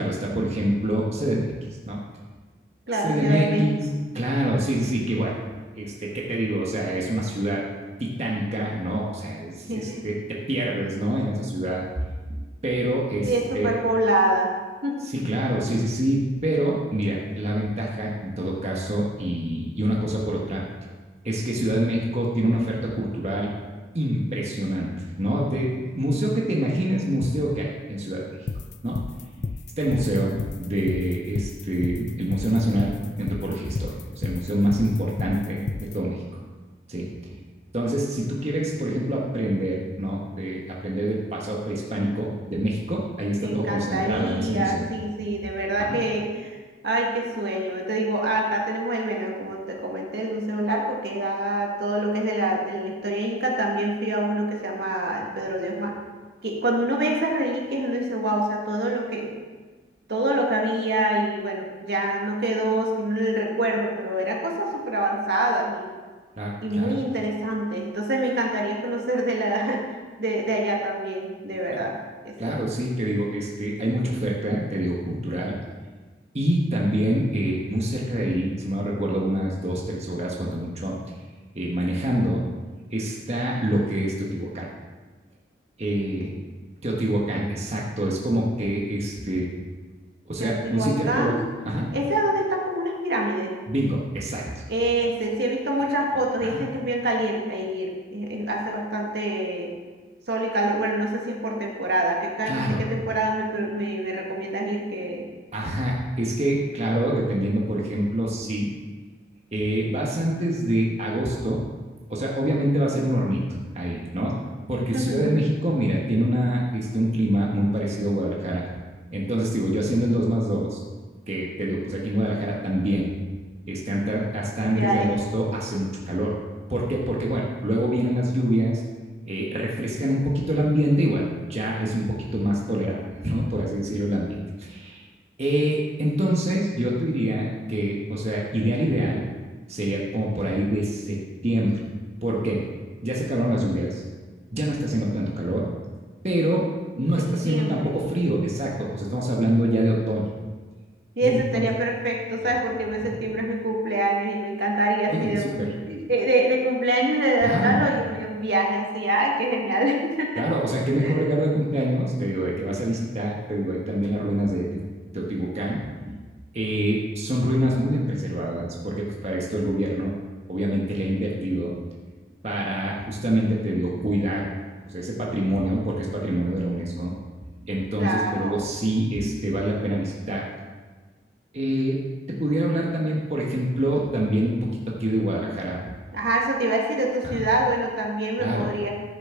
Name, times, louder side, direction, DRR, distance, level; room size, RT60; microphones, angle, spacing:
voice 1, 0.0-1.5 1.8-2.0 3.0-3.9 4.1-5.3 5.8-7.6 8.0-11.8 12.3-13.7 15.0-20.6 21.2-23.5 23.9-28.2 28.8-29.0 29.8-36.2 36.9-37.1 37.7-44.9 45.8-45.9 66.4-66.9 72.4-75.6 76.3-81.0 81.5-82.4 82.9-84.7 85.8-86.3 86.8-89.5 90.3-91.4 91.7-91.9 93.7-94.6 95.8-95.9 96.4-96.6 102.4-102.8 105.5-108.8 109.5-111.6 112.1-114.4 114.7-118.7 119.1-120.8 121.3-123.1 123.7-126.3 126.7-128.8 129.2-131.2 131.5-133.0 133.2-135.0 135.4-139.2 139.7-141.8 142.2-142.6 143.0-144.0 144.5-145.7 146.2-146.7 147.0-150.3 151.2-151.6 153.0-153.2 155.1-155.7 157.4-157.8 160.4-164.7 165.1-166.1 166.5-170.1 170.5-171.7 172.4-174.5 174.9-177.1 177.6-180.5 181.5-182.0 182.3-184.7 185.0-185.8 187.2-187.4 188.4-188.7, right 1 dB, 35° right, -3 dB, 1.3 m, -25 dB
voice 2, 2.9-3.6 9.7-10.0 13.2-14.5 14.8-15.1 43.4-46.6 46.8-55.9 56.4-59.3 60.1-65.9 66.6-69.8 70.2-71.9 72.2-72.5 90.4-91.4 91.9-93.5 94.7-99.7 100.3-105.2 114.8-115.3 124.6-125.2 147.0-147.1 147.4-147.9 151.2-160.3 161.0-161.2 178.0-178.6 186.1-188.9, right 1 dB, 75° right, 0 dB, 1.8 m, -25 dB
sound 1, 28.5-36.0, left 3 dB, 45° left, 0.3 m, -30 dB
14.5 x 6.9 x 3.8 m, 1.3 s
head